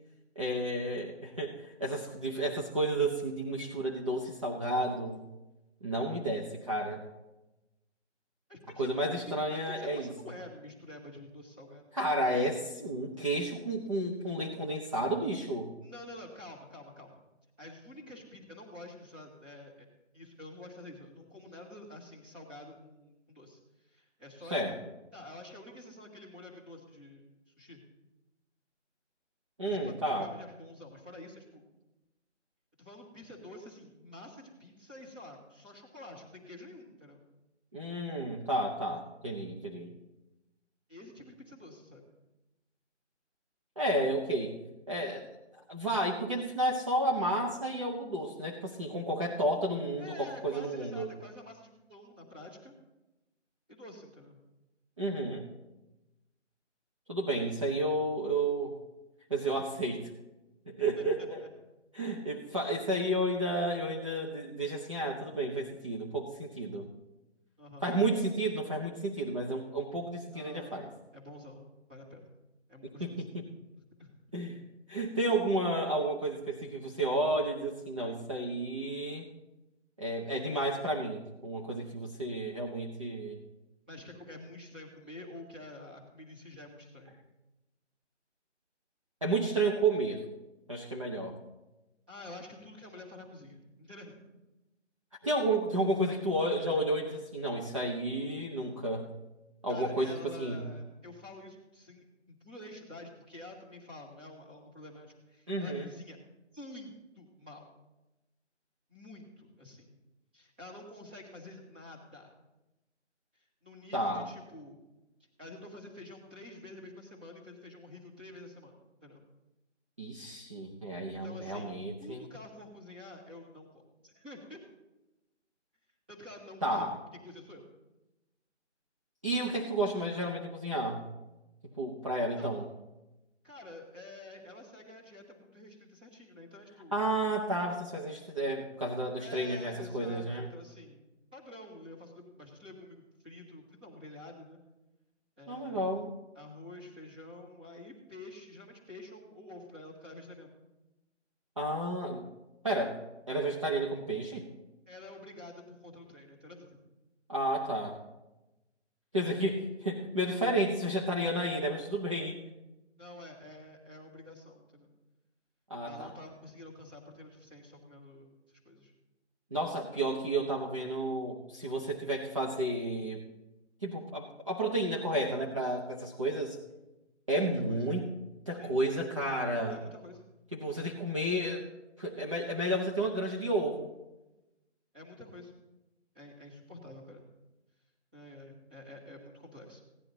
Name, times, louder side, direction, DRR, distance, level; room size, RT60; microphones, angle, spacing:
voice 1, 0.4-5.2 5.8-7.0 8.8-10.1 11.9-15.7 24.5-24.8 29.6-30.3 37.7-39.9 43.8-44.5 44.9-45.3 45.7-51.1 55.0-55.5 57.1-58.7 59.3-60.1 60.7-61.4 61.9-66.9 67.8-70.9 73.0-73.4 74.3-74.6 74.9-79.3 80.0-83.4 89.2-90.2 90.7-91.4 95.2-99.1 99.6-100.7 105.5-105.9 113.9-114.3 120.0-122.2 126.6-127.0 129.2-131.1 131.6-132.7 136.9-140.5 145.5-146.1 151.6-152.2 152.6-153.0 153.3-154.5 157.3-157.9 159.1-162.4 165.7-166.1 169.5-173.2 173.8-176.6 177.3-178.1 178.5-179.8 180.5-181.7 182.0-183.9, right 1 dB, 25° right, -1 dB, 0.8 m, -32 dB
voice 2, 8.5-8.9 9.3-11.9 15.8-17.2 17.6-19.8 20.1-24.8 25.1-27.3 27.6-27.8 29.6-31.6 32.8-37.2 40.9-42.0 50.0-52.7 53.7-54.4 61.0-61.5 62.0-62.2 67.6-67.9 70.3-71.6 71.9-72.2 72.7-73.2 74.0-74.1 83.9-87.1 92.1-94.3 99.7-106.2 106.5-107.7 108.9-109.9 110.3-112.4 113.6-114.8 115.4-119.2 121.2-121.7 122.0-124.6 126.1-127.0 127.2-127.7 132.3-132.5 133.4-137.0 139.2-141.0 141.3-144.6 145.4-145.9 146.3-150.5 154.9-156.8 163.0-164.9 165.8-168.9 177.4-177.8 178.5-178.7 179.7-180.2 184.9-185.5 186.1-187.2 188.1-189.8, left 1 dB, 10° right, -5 dB, 1.2 m, -49 dB
16.5 x 10.5 x 3.9 m, 1.0 s
figure-of-eight pair, 170°, 36 cm